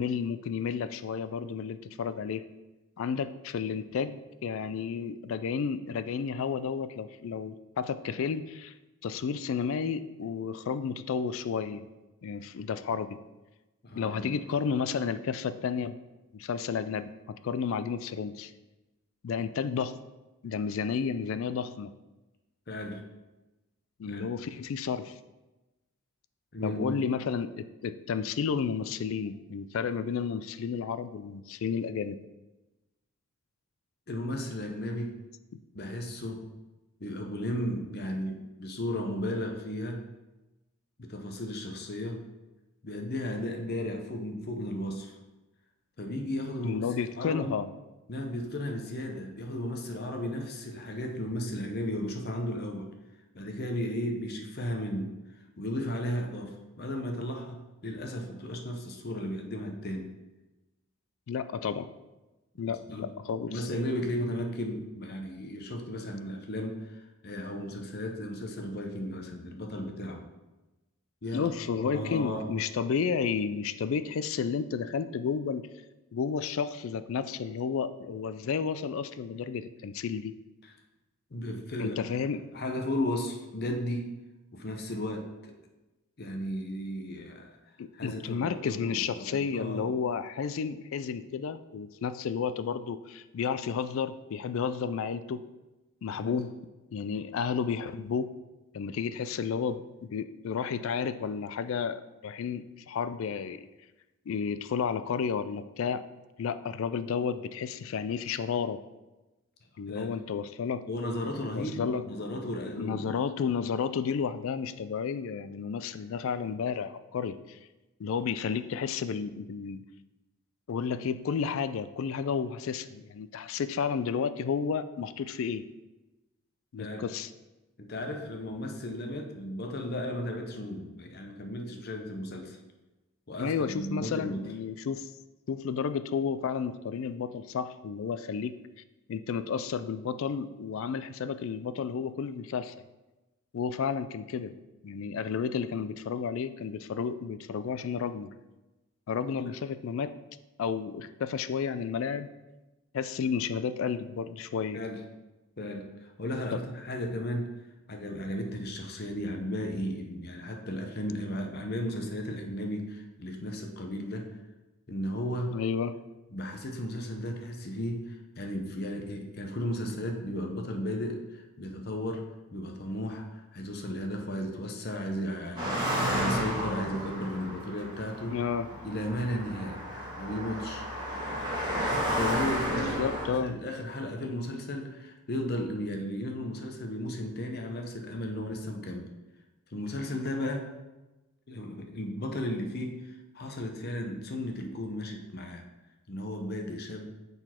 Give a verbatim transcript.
ممل ممكن يملك شويه برضو من اللي انت تتفرج عليه. عندك في الانتاج يعني راجعين راجعين يا هوا دوت، لو لو حسب كفيلم تصوير سينمائي واخراج متطور شويه، يعني في- ده في عربي. لو هتيجي تقارنه مثلا الكفه التانيه مسلسل اجنبي، هتقارنه مع جيم اوف ثرونز. ده انتاج ضخم، ده ميزانيه ميزانيه ضخمه، فعلا. اللي هو فعلا. في في صرف. طب قول لي مثلا الت- التمثيل والممثلين، الفرق ما بين الممثلين العرب والممثلين الاجانب. الممثل الأجنبي بحسه بيبقى ملم يعني بصورة مبالغ فيها بتفاصيل الشخصية، بيأديها أداء بارع فوق فوق من الوصف. فبيجي ياخد اللي هو الممثل العربي، بيتقنها. نعم بيتقنها بزيادة، ياخد الممثل العربي نفس الحاجات اللي الممثل الأجنبي هو بيشوفها عنده الأول، بعد كده بي إيه بيشفها منه ويضيف عليها إضافة، بعد ما يطلعها للأسف ما بتبقاش نفس الصورة اللي بيقدمها التاني. لا طبعا، لا لا الممثل خالص. الأجنبي تلاقيه متمكن، يعني شفت مثلا من أفلام آه، أو مسلسلات زي مسلسل فايكنج مثلا، البطل بتاعه يا اوف، فايكنج مش الله. طبيعي، مش طبيعي تحس ان انت دخلت جوه ال- جوه الشخص ذات نفسه، اللي هو هو ازاي وصل اصلا لدرجة التمثيل دي. انت ب- فاهم. حاجة فوق الوصف جدي، وفي نفس الوقت يعني حازم في متمركز من التفاصيل. الشخصية، اللي اه. هو حازم حازم كده، وفي نفس الوقت برضه بيعرف يهزر، بيحب يهزر مع عيلته، محبوب، يعني أهله بيحبوه. لما تيجي تحس اللي هو بي- راح يتعارك ولا حاجة، رايحين في حرب ي- يدخلوا على قرية ولا بتاع، لا الراجل دوت بتحس في عينيه في شرارة، اللي هو لا، انت واصله لك، هو نظراته واصله رهيبة، لك. نظراته ورق- نظراته نظراته دي لوحدها مش طبيعية، يعني الممثل ده فعلا بارع عبقري، اللي هو بيخليك تحس بال... بال... بقول لك ايه، بكل حاجه كل حاجه هو حاسسها، يعني انت حسيت فعلا دلوقتي هو محطوط في ايه لا، بالقصه. انت عارف لما الممثل ده مات البطل ده، انا ما تابعتش يعني ما كملتش مشاهدة المسلسل، وقفت ايوه شوف عند موت مثلا، البطل. يعني شوف شوف لدرجه هو فعلا مختارين البطل صح، اللي هو يخليك انت متاثر بالبطل، وعامل حسابك إن البطل هو كل المسلسل. وهو فعلا كان كده، يعني اغلبيه اللي كانوا بيتفرجوا عليه كانوا بيتفرجوا بيتفرجوا عشان راجنر. راجنر مسافه ما مات او اختفى شويه عن الملاعب، تحس المشاهدات قلت برضه شويه. فعلا. فعلا اقول لك على اكتر حاجه كمان عجب عجبتني في الشخصيه دي عن باقي، يعني حتى الافلام عن باقي المسلسلات الاجنبي اللي في نفس القبيل ده، ان هو ايوه بحسيت في المسلسل ده تحس فيه يعني في يعني يعني في كل المسلسلات بيبقى البطل بادئ بيتطور، بيبقى طموح، عايز يوصل لهدفه، عايز يتوسع، عايز عايز يسيطر، عايز يكبر من الامبراطوريه بتاعته اه الى ما لا نهايه، ما بيموتش. وبيجي في آخر بالظبط آخر اه. آخر حلقة في المسلسل بيفضل يعني بينهي المسلسل بموسم تاني على نفس الأمل اللي هو لسه مكمل. في المسلسل ده بقى البطل اللي فيه حصلت فعلا سنة الكون مشت معاه، إن هو بادئ شاب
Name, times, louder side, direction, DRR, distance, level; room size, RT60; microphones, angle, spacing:
voice 1, 0.0-2.5 3.0-8.7 9.0-11.8 12.2-13.2 14.0-16.0 16.3-18.5 19.2-20.0 20.4-21.9 24.0-25.1 26.6-32.2 46.6-47.7 61.3-61.9 62.6-63.7 71.3-75.7 76.1-80.3 81.8-82.5 87.8-95.4 96.0-96.5 96.9-98.3 98.7-103.7 104.3-106.0 106.4-108.8 109.8-110.8 111.5-112.1 112.8-117.6 118.0-119.8 120.7-125.7 126.7-127.3 133.4-135.1 135.5-138.6 139.1-142.7 143.5-144.5 144.8-148.3 149.1-150.1 150.6-152.3 152.9-154.8 156.5-156.6 165.5-166.0 178.3-178.7 182.8-183.6, left 6 dB, 65° left, 13 dB, 0.3 m, -32 dB
voice 2, 13.8-14.3 22.7-23.0 24.1-24.3 26.5-27.0 34.1-35.1 35.7-36.4 37.0-40.0 41.0-42.2 42.8-45.1 46.0-46.8 47.2-47.6 48.1-52.9 53.3-55.1 55.6-60.1 62.9-63.1 63.5-70.2 71.2-72.5 81.3-82.1 82.5-84.1 84.5-85.6 86.2-87.6 87.9-89.9 96.1-96.4 109.9-110.1 110.9-113.2 126.8-127.0 127.8-132.6 133.3-134.5 149.4-149.5 154.7-155.0 155.6-157.5 157.9-164.3 164.9-165.5 166.3-172.2 172.5-178.4 178.8-179.8 180.2-180.8 181.7-189.1 189.7-190.7 191.5-195.6 196.1-197.1, left 1 dB, 45° left, 4 dB, 0.7 m, -35 dB
Car passing by, 175.6-183.3, equal, 20° right, 1.6 m, -32 dB
6.8 x 4.0 x 4.3 m, 1.1 s
head